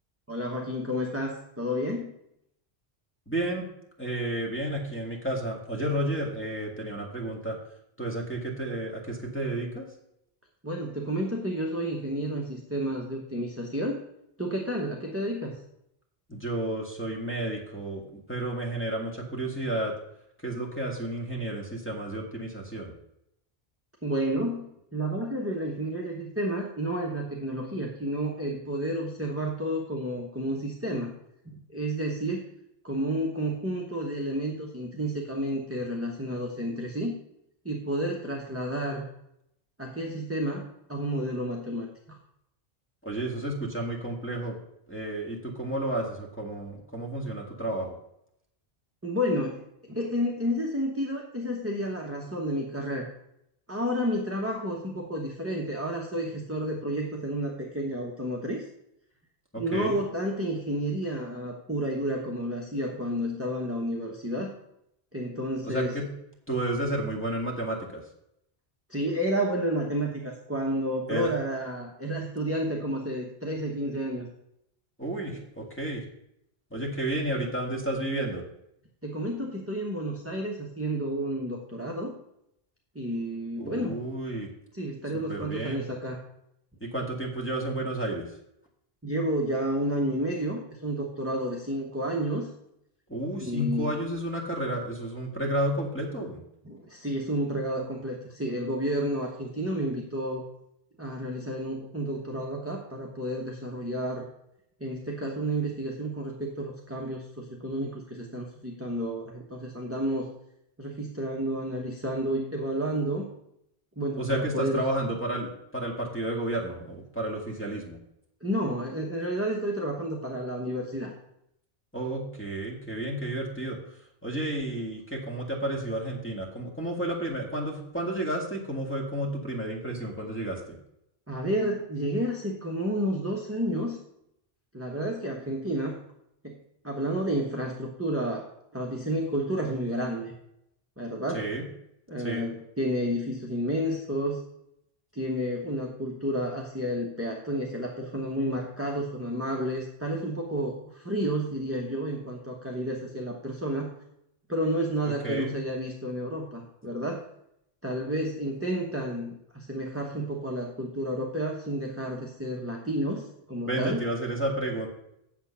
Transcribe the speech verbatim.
Hola Joaquín, ¿cómo estás? ¿Todo bien? Bien, eh, bien, aquí en mi casa. Oye, Roger, eh, tenía una pregunta. ¿Tú es a qué, qué te, a qué es que te dedicas? Bueno, te comento que yo soy ingeniero en sistemas de optimización. ¿Tú qué tal? ¿A qué te dedicas? Yo soy médico, pero me genera mucha curiosidad. ¿Qué es lo que hace un ingeniero en sistemas de optimización? Bueno, la base de la ingeniería de sistemas no es la tecnología, sino el poder observar todo como, como un sistema, es decir, como un conjunto de elementos intrínsecamente relacionados entre sí y poder trasladar aquel sistema a un modelo matemático. Oye, eso se escucha muy complejo. Eh, ¿y tú cómo lo haces o cómo, cómo funciona tu trabajo? Bueno, e- en, en ese sentido, esa sería la razón de mi carrera. Ahora mi trabajo es un poco diferente. Ahora soy gestor de proyectos en una pequeña automotriz. Ok, No hago tanta ingeniería ah, pura y dura como lo hacía cuando estaba en la universidad. o sea que Entonces, tú debes de ser muy bueno en matemáticas. sí, era bueno en matemáticas cuando, pero Era, era, era estudiante como hace trece, quince años. uy, ok. Oye, qué bien, ¿y ahorita dónde estás viviendo? Te comento que estoy en Buenos Aires haciendo un doctorado y bueno, Uy, sí, estaré unos súper cuantos años bien. acá. ¿Y cuánto tiempo llevas en Buenos Aires? Llevo ya un año y medio, es un doctorado de cinco años Uh, cinco y años es una carrera, eso es un pregrado completo. sí, es un regalo completo. Sí, el gobierno argentino me invitó a realizar un, un doctorado acá para poder desarrollar, en este caso, una investigación con respecto a los cambios socioeconómicos que se están suscitando ahora. Entonces andamos registrando, analizando y evaluando, bueno, O sea para que estás poder... trabajando para el, para el partido de gobierno o para el oficialismo. No, en, en realidad estoy trabajando para la universidad. Ok, qué bien, qué divertido. Oye, ¿y qué, cómo te ha parecido Argentina? ¿Cómo, cómo fue la primera, cuándo, fu- cuándo llegaste y cómo fue como tu primera impresión cuando llegaste? A ver, llegué hace como unos dos años. La verdad es que Argentina, eh, hablando de infraestructura, tradición y cultura, es muy grande, ¿verdad? Sí, sí, Eh, tiene edificios inmensos, tiene una cultura hacia el peatón y hacia la persona muy marcados, son amables, tal vez un poco fríos, diría yo, en cuanto a calidez hacia la persona, pero no es nada ok, que no se haya visto en Europa, ¿verdad? Tal vez intentan asemejarse un poco a la cultura europea sin dejar de ser latinos como ven, ya tal. te iba a hacer esa pregunta.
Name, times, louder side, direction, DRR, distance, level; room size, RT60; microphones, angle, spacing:
voice 1, 0.3-2.1 10.6-14.0 14.4-15.6 24.0-31.1 31.4-32.5 32.8-37.1 37.6-39.0 39.8-42.2 49.0-53.1 53.7-58.6 59.5-64.5 65.1-65.9 68.9-74.3 75.3-75.4 79.0-82.1 82.9-84.0 84.7-86.2 89.0-92.5 93.4-94.0 96.6-100.4 101.0-104.3 104.8-110.3 110.8-113.2 114.0-114.8 118.4-121.1 131.3-134.0 134.7-136.0 136.4-136.6 136.8-138.5 138.7-140.3 141.0-141.5 142.1-144.4 145.1-153.9 154.5-157.2 157.8-164.1, equal, 15° right, -1 dB, 1.1 m, -31 dB
voice 2, 3.3-3.7 4.0-7.6 8.0-9.9 16.3-20.0 20.4-22.9 43.0-44.6 44.9-47.9 59.5-60.0 65.6-66.1 66.5-68.0 71.1-71.3 75.0-76.0 76.7-78.4 83.6-84.5 85.1-85.8 86.8-88.3 93.1-96.4 114.2-118.0 121.9-123.8 124.2-130.8 141.3-141.6 142.2-142.5 155.2-155.6 163.7-164.9, right 1 dB, 10° left, -1 dB, 2.0 m, -31 dB
8.6 x 7.1 x 5.6 m, 0.78 s
omnidirectional pair, 1.0 m